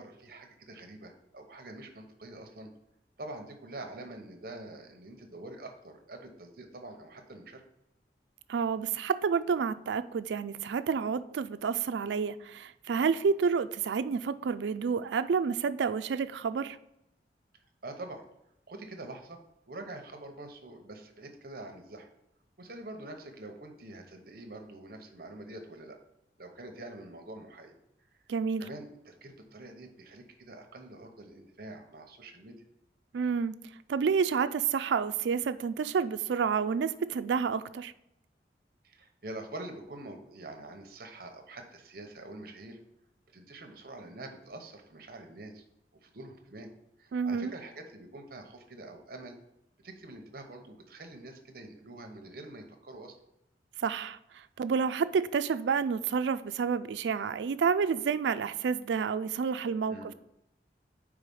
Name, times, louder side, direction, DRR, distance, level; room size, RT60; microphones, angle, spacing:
voice 1, 0.0-2.7 3.2-7.6 17.8-18.3 18.7-22.1 22.6-26.0 26.4-27.7 28.6-32.6 38.8-42.8 43.3-45.6 46.0-46.7 47.0-49.4 49.8-53.2 59.8-60.1, right 2 dB, 55° right, 5 dB, 0.9 m, -45 dB
voice 2, 8.5-16.8 28.3-28.6 33.1-33.5 33.9-37.9 47.1-47.5 53.8-54.2 54.6-60.1, right 6 dB, 85° right, 13 dB, 0.4 m, -29 dB
4.9 x 4.8 x 5.4 m, 0.83 s
head